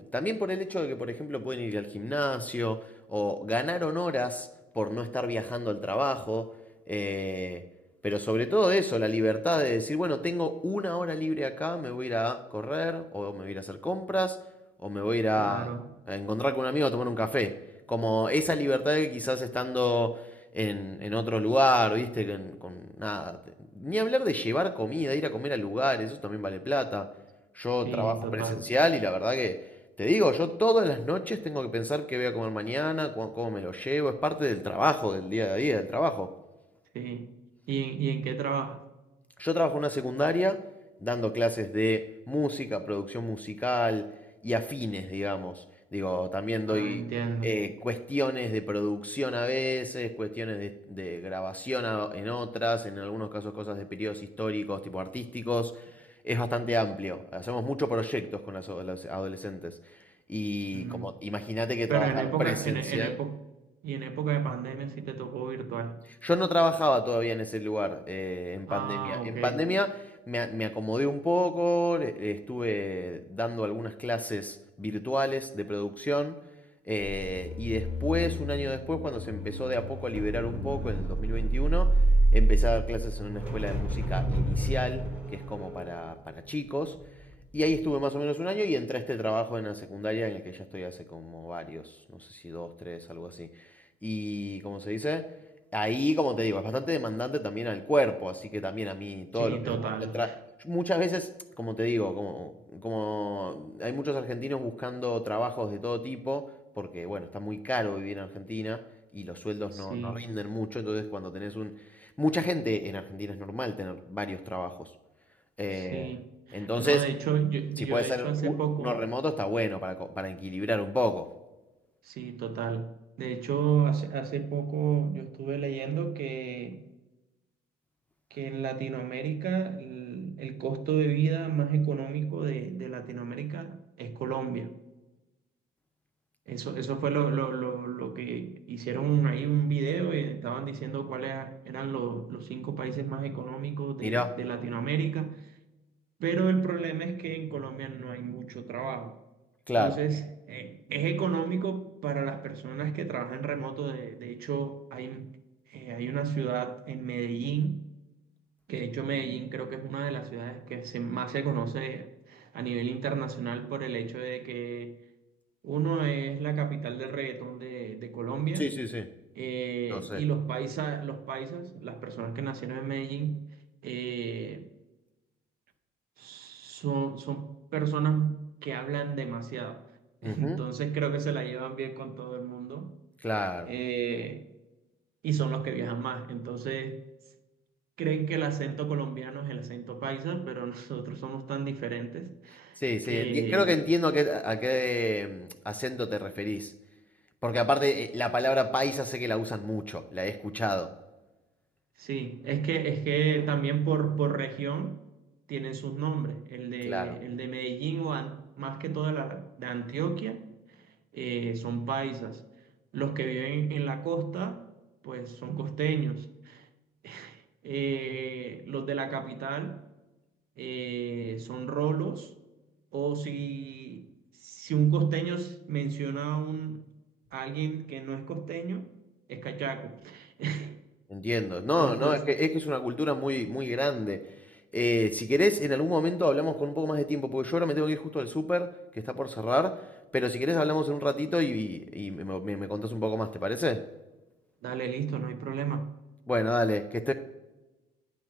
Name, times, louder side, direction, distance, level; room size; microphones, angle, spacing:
voice 1, 0.1-2.8 3.1-4.5 4.8-6.5 6.9-7.6 8.0-14.4 14.8-15.7 16.1-17.5 17.9-20.1 20.5-23.4 23.7-27.1 27.5-29.6 30.0-36.3 39.4-40.6 41.0-44.1 44.4-45.6 45.9-47.0 47.4-55.7 56.2-59.7 60.3-63.1 66.2-69.9 70.3-76.4 76.9-81.9 82.3-85.0 85.3-86.9 87.5-91.8 92.1-93.5 94.0-95.2 95.7-100.3 100.6-101.3 101.6-106.4 106.8-108.8 109.1-111.7 112.0-114.7 115.6-116.1 116.5-117.0 117.8-121.3 144.0-144.3 149.7-150.0 168.6-169.0 169.9-170.2 180.2-180.6 183.2-183.7 192.8-196.7 197.4-200.9 206.9-207.2 231.1-234.2 234.7-238.7 239.0-239.7 240.1-243.8 246.3-247.1, left 1 dB, 10° left, 0.4 m, -29 dB
voice 2, 15.4-15.9 27.8-28.7 36.9-37.3 37.7-38.8 46.7-47.6 60.7-61.2 61.9-63.4 63.8-66.0 68.7-69.6 99.3-100.3 109.7-110.3 115.7-119.0 122.0-122.9 123.2-126.8 128.3-134.8 136.5-145.5 146.2-149.2 149.8-155.3 155.7-157.8 158.7-165.0 165.6-168.7 169.3-173.5 173.8-174.7 176.2-179.8 180.2-182.9 183.7-184.5 185.2-187.0 188.0-192.8 193.1-193.7 202.0-205.0 205.5-210.5 211.1-212.4 212.9-214.7 215.0-216.7 217.0-219.8 220.6-222.3 222.9-224.1 224.4-226.9 227.3-228.9 229.3-230.8 231.8-232.2 244.6-245.9, right 7 dB, 65° right, 0.6 m, -32 dB
sound 1, 77.1-87.3 87.7-88.0, right 1 dB, 10° right, 1.3 m, -28 dB
8.8 x 3.1 x 4.7 m
cardioid pair, 110°, 17 cm